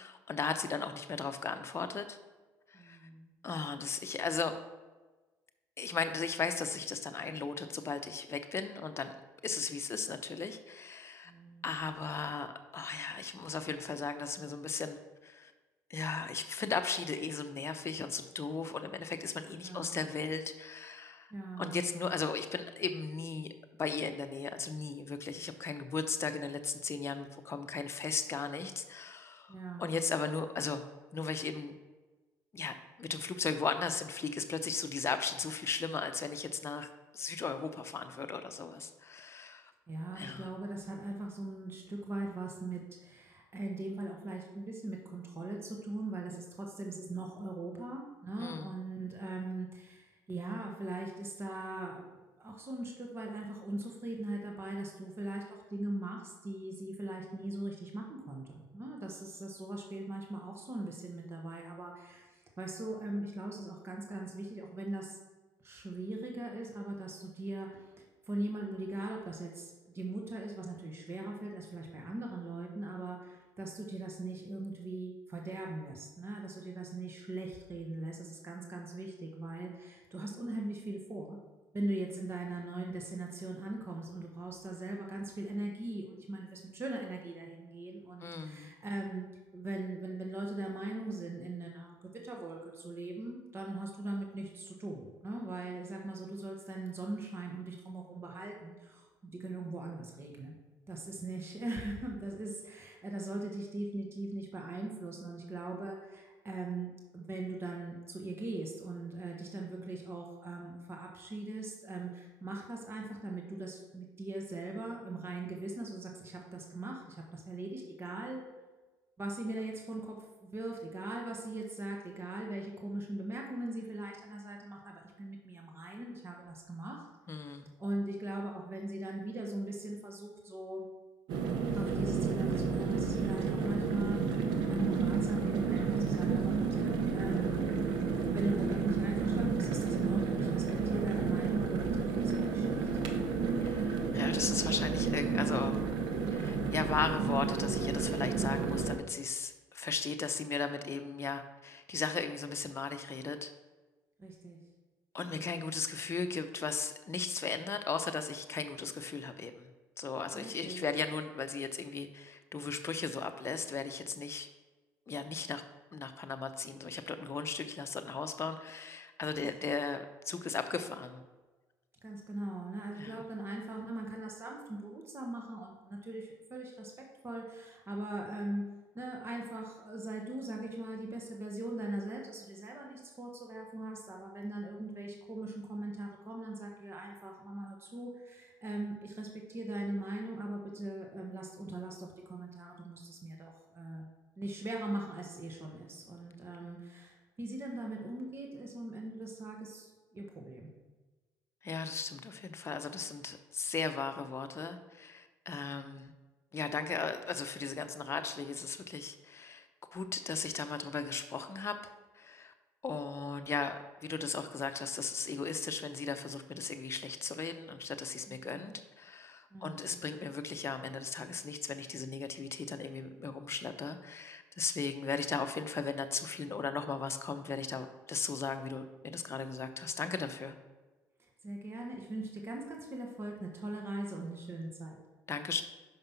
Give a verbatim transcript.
Und da hat sie dann auch nicht mehr drauf geantwortet. Mhm. Ah, das ich also ich meine, also ich weiß, dass sich das dann einlotet, sobald ich weg bin und dann ist es, wie es ist natürlich. Aber, oh ja, ich muss auf jeden Fall sagen, dass es mir so ein bisschen ja, ich finde Abschiede eh so nervig und so doof und im Endeffekt ist man eh nicht aus Ja. der Welt. Ja. Und jetzt nur also, ich bin eben nie bei ihr in der Nähe, also nie, wirklich. Ich habe keinen Geburtstag in den letzten zehn Jahren mitbekommen, kein Fest, gar nichts. Ja. Und jetzt aber nur also, nur weil ich eben, ja, mit dem Flugzeug woanders hinfliege, ist plötzlich so dieser Abschied so viel schlimmer, als wenn ich jetzt nach Südeuropa fahren würde oder sowas. Ja, ich Ja. glaube, das hat einfach so ein Stück weit was mit äh, in dem Fall auch vielleicht ein bisschen mit Kontrolle zu tun, weil das ist trotzdem es ist noch Europa, ne? Mhm. Und, ähm, ja, vielleicht ist da auch so ein Stück weit einfach Unzufriedenheit dabei, dass du vielleicht auch Dinge machst, die sie vielleicht nie so richtig machen konnte, ne? Das ist das so was spielt manchmal auch so ein bisschen mit dabei. Aber weißt du, ähm, ich glaube, es ist auch ganz, ganz wichtig, auch wenn das schwieriger ist, aber dass du dir von jemandem, und egal ob das jetzt die Mutter ist, was natürlich schwerer fällt als vielleicht bei anderen Leuten, aber dass du dir das nicht irgendwie verderben lässt, ne? Dass du dir das nicht schlecht reden lässt. Das ist ganz, ganz wichtig, weil du hast unheimlich viel vor. Wenn du jetzt in deiner neuen Destination ankommst und du brauchst da selber ganz viel Energie und ich meine, du wirst mit schöner Energie dahin gehen und Mhm. ähm, wenn, wenn, wenn Leute der Meinung sind, in einer Gewitterwolke zu leben, dann hast du damit nichts zu tun. Ne? Weil ich sag mal so, du sollst deinen Sonnenschein um dich drumherum behalten und die können irgendwo anders regnen. Das ist nicht, das ist, äh, das sollte dich definitiv nicht beeinflussen. Und ich glaube, ähm, wenn du dann zu ihr gehst und äh, dich dann wirklich auch ähm, verabschiedest, ähm, mach das einfach, damit du das mit dir selber im reinen Gewissen hast und du sagst, ich habe das gemacht, ich habe das erledigt, egal was sie mir da jetzt vor den Kopf wirft, egal was sie jetzt sagt, egal welche komischen Bemerkungen sie vielleicht an der Seite macht, aber ich bin mit mir im Reinen, ich habe das gemacht. Mhm. Und ich glaube, auch wenn sie dann wieder so ein bisschen versucht, so auf dieses Thema zu kommen, dass es vielleicht auch manchmal ähm, ratsam wäre, einfach zu sagen, aber gut, ähm, wenn du damit nicht einverstanden bist, ist das in Ordnung, ich respektiere deine Meinung, aber bitte geh es nicht schlecht. Ja, das ist wahrscheinlich irg also, ja, wahre Worte, dass ich ihr das vielleicht sagen muss, damit sie es versteht, dass sie mir damit eben, ja, die Sache irgendwie so ein bisschen madig redet Richtig. und mir kein gutes Gefühl gibt, was nichts verändert, außer dass ich kein gutes Gefühl habe eben. So, also ich ich Richtig. werde ja nur, weil sie jetzt irgendwie doofe Sprüche so ablässt, werde ich jetzt nicht ja, nicht nach nach Panama ziehen. So, ich habe dort ein Grundstück, ich lasse dort ein Haus bauen. Also der der Zug ist abgefahren. Ganz genau. Ne? Also ich Ja. glaube dann einfach, ne, man kann das sanft und behutsam machen und natürlich völlig respektvoll, aber ähm, ne, einfach sei du, sag ich mal, die beste Version deiner selbst, dass du dir selber nichts vorzuwerfen hast, aber wenn dann irgendwelche komischen Kommentare kommen, dann sag ihr einfach, Mama, hör zu, ähm, ich respektiere deine Meinung, aber bitte ähm, lass, unterlass doch die Kommentare, du musst es mir doch äh, nicht schwerer machen, als es eh schon ist. Und ähm, wie sie dann damit umgeht, ist am Ende des Tages ihr Problem. Ja, das stimmt auf jeden Fall. Also das sind sehr wahre Worte. Ähm, ja, danke äh, also für diese ganzen Ratschläge. Es ist wirklich gut, dass ich da mal drüber gesprochen habe. Und ja, wie du das auch gesagt hast, das ist egoistisch, wenn sie da versucht, mir das irgendwie schlecht zu reden, anstatt dass sie es mir gönnt. Und es bringt mir wirklich ja am Ende des Tages nichts, wenn ich diese Negativität dann irgendwie mit mir rumschleppe. Deswegen werde ich da auf jeden Fall, wenn da zu viel oder nochmal was kommt, werde ich da das so sagen, wie du mir das gerade gesagt hast. Danke dafür. Sehr gerne. Ich wünsche dir ganz, ganz viel Erfolg, eine tolle Reise und eine schöne Zeit. Danke.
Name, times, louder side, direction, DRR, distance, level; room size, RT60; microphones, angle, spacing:
voice 1, 0.0-2.2 2.7-3.0 3.4-4.6 5.8-9.1 9.4-11.3 11.6-15.5 15.9-21.3 21.6-23.5 23.8-30.8 31.1-31.7 32.5-36.9 37.1-39.7 40.2-40.5 48.4-48.8 88.2-88.7 127.3-127.7 143.6-145.7 146.3-153.5 155.1-159.7 160.0-164.5 165.1-165.6 165.9-171.2 173.0-173.2 201.6-206.1 206.5-209.7 209.9-211.8 212.1-212.5 212.8-213.8 214.0-230.5 235.3-235.6, left 5 dB, 35° left, 9 dB, 0.7 m, -37 dB
voice 2, 2.7-3.3 11.2-11.8 19.5-20.1 21.3-21.8 29.5-29.9 39.9-65.2 65.6-81.4 81.7-89.2 89.5-100.6 100.9-118.4 119.2-127.1 127.3-127.4 127.8-130.9 131.7-134.2 134.7-137.6 138.2-142.9 154.2-154.6 155.3-155.7 160.3-160.9 169.6-169.7 172.0-178.6 178.9-194.0 194.4-200.7 218.3-218.8 219.5-219.9 231.4-235.0, right 2 dB, 35° right, 1 dB, 1.3 m, -40 dB
sound 1, 131.3-149.0, right 5 dB, 80° right, 0.8 m, -31 dB
5.9 x 5.3 x 5.7 m, 1.2 s
supercardioid pair, 80°, 7 cm